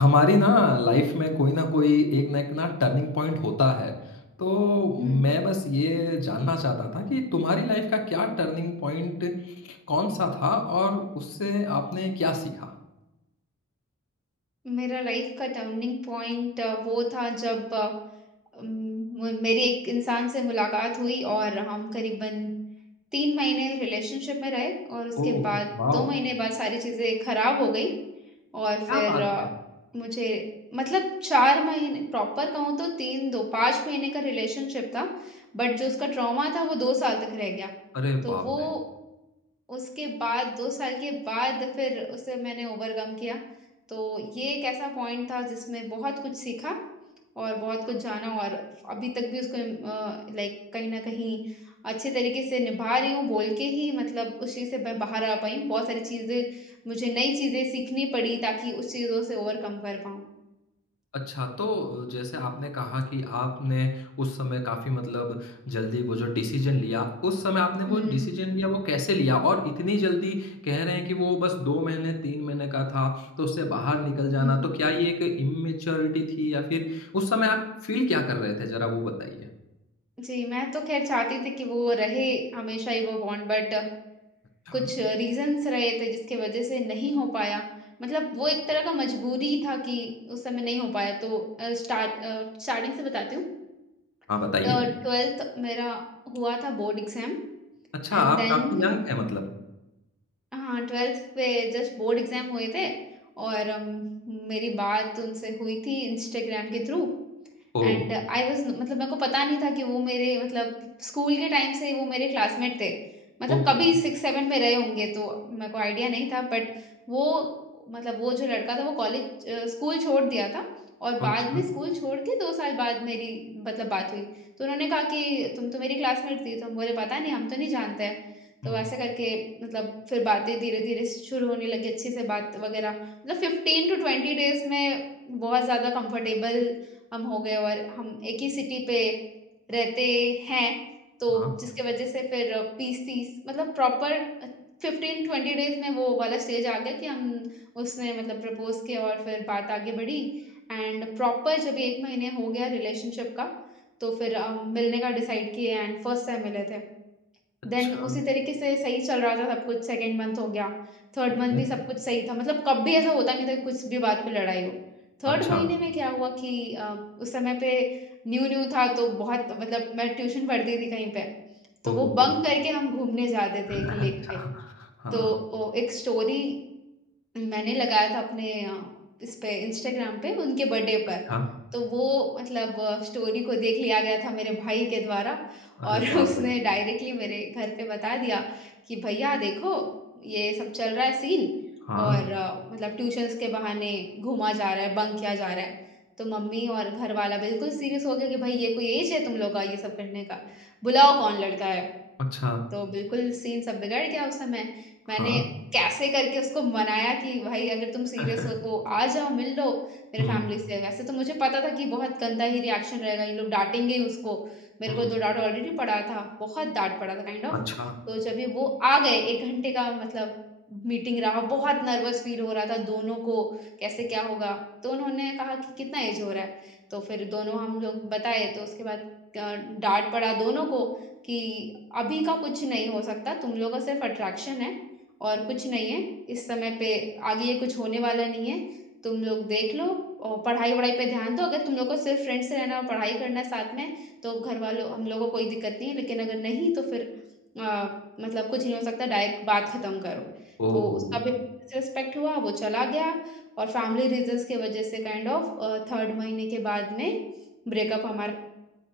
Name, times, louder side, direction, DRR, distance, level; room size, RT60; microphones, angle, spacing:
voice 1, 0.0-4.0 4.4-12.7 25.2-26.1 28.9-29.2 37.9-38.4 61.1-79.5 84.7-84.8 94.3-94.8 98.0-99.5 107.7-108.0 113.5-113.6 121.2-121.6 128.6-128.8 141.3-141.5 157.8-158.2 161.5-161.6 165.3-165.6 171.8-172.3 173.7-175.3 181.3-181.4 185.8-186.2 191.9-192.2 202.3-202.6 205.2-205.4 208.2-208.5 210.2-210.4 214.9-215.1 217.5-217.9 250.6-251.2, left 3 dB, 75° left, 5 dB, 0.7 m, -26 dB
voice 2, 14.6-17.9 18.5-22.5 23.1-27.9 28.5-29.5 29.9-30.4 30.7-37.7 38.2-38.8 39.7-43.4 43.9-46.8 47.4-51.4 51.8-60.2 67.9-68.2 74.4-74.6 80.2-83.8 84.7-87.6 88.0-93.4 94.6-96.0 96.3-97.4 98.1-98.8 100.5-102.9 103.4-107.1 107.8-110.7 111.0-112.9 113.4-117.5 117.9-120.6 121.0-124.2 124.6-128.1 128.6-132.9 133.2-135.0 135.3-136.7 137.1-139.1 139.7-140.7 141.2-144.5 144.8-147.5 147.7-150.2 150.7-153.5 154.0-156.8 157.6-160.7 161.1-164.7 165.2-167.9 168.2-171.3 171.8-174.4 175.1-176.5 177.3-178.9 179.2-181.2 181.7-189.9 190.2-191.5 192.0-195.7 196.2-201.9 202.7-205.4 205.7-209.8 210.1-214.4 214.8-217.5 218.1-220.3 220.7-223.5 223.8-229.0 229.3-230.9 231.3-234.7 235.2-238.6 239.0-243.9 244.2-247.0 247.5-247.9 248.2-250.2 250.7-251.3 251.7-253.2 253.6-257.2 257.7-258.3, left 1 dB, 5° right, -1 dB, 0.9 m, -28 dB
9.1 x 4.2 x 2.7 m, 0.91 s
head